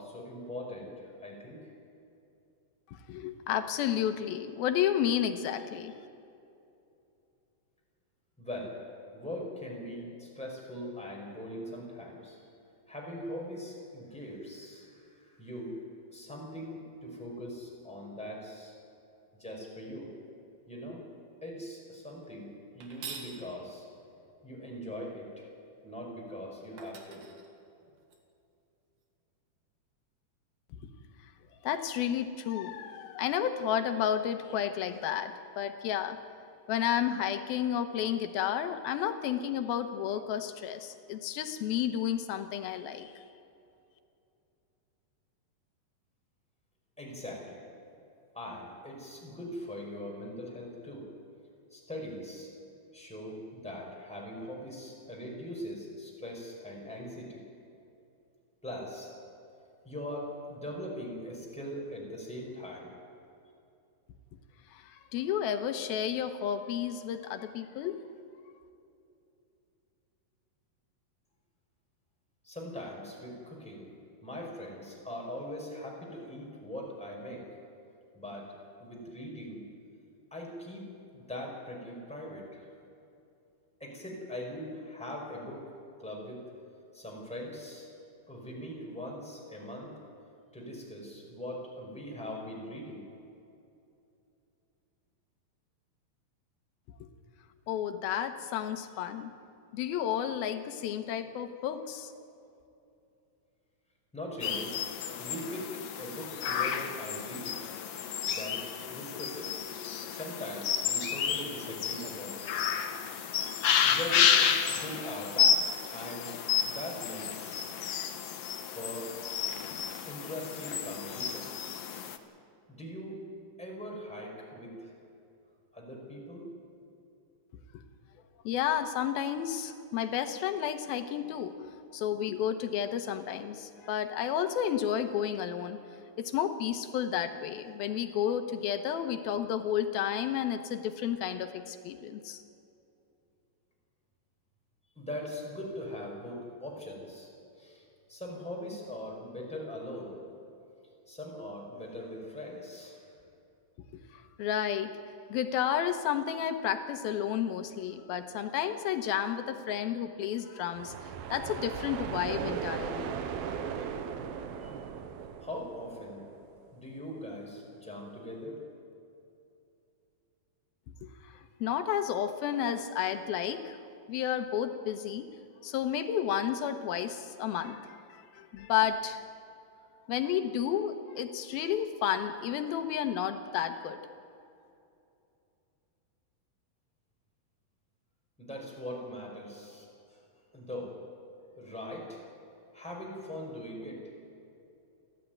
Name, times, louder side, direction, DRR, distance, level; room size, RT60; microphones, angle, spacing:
voice 1, 0.0-1.7 8.4-8.7 9.1-12.4 12.9-15.8 16.1-18.7 19.4-20.1 20.7-21.0 21.4-23.8 24.4-25.5 25.8-27.2 47.0-47.6 48.3-51.1 51.7-52.5 52.9-57.4 58.6-59.1 59.8-62.9 72.4-73.9 74.2-77.4 78.1-78.5 78.8-79.6 80.3-82.7 83.8-85.6 86.0-86.4 86.9-87.9 88.3-89.9 90.5-93.1 104.1-104.8 105.2-107.6 108.3-108.6 108.9-109.5 110.1-112.4 113.8-116.3 116.6-117.7 118.7-119.1 120.0-121.7 122.7-123.2 123.6-124.9 125.7-126.5 145.0-147.3 147.6-150.2 151.1-153.1 164.6-164.8 165.4-166.2 166.7-168.6 188.4-190.2 190.5-190.9 191.5-192.3 192.7-194.0, equal, ahead, -2 dB, 4.8 m, -41 dB
voice 2, 3.1-5.9 31.6-36.2 36.7-43.2 64.7-68.0 97.7-99.3 99.7-102.1 128.4-135.8 136.2-142.4 154.4-154.9 155.3-160.9 161.3-163.1 171.0-173.8 174.1-175.3 175.6-179.2 180.1-184.0, left 10 dB, 85° left, 8 dB, 2.9 m, -31 dB
sound 1, 22.8-23.4 26.3-26.4 26.8-28.2, right 5 dB, 60° right, 3.4 m, -45 dB
sound 2, 104.4-122.2, left 8 dB, 70° left, 1.6 m, -31 dB
sound 3, 160.7-166.5, right 7 dB, 85° right, 3.0 m, -37 dB
29.0 x 12.5 x 9.4 m, 2.7 s
omnidirectional pair, 4.2 m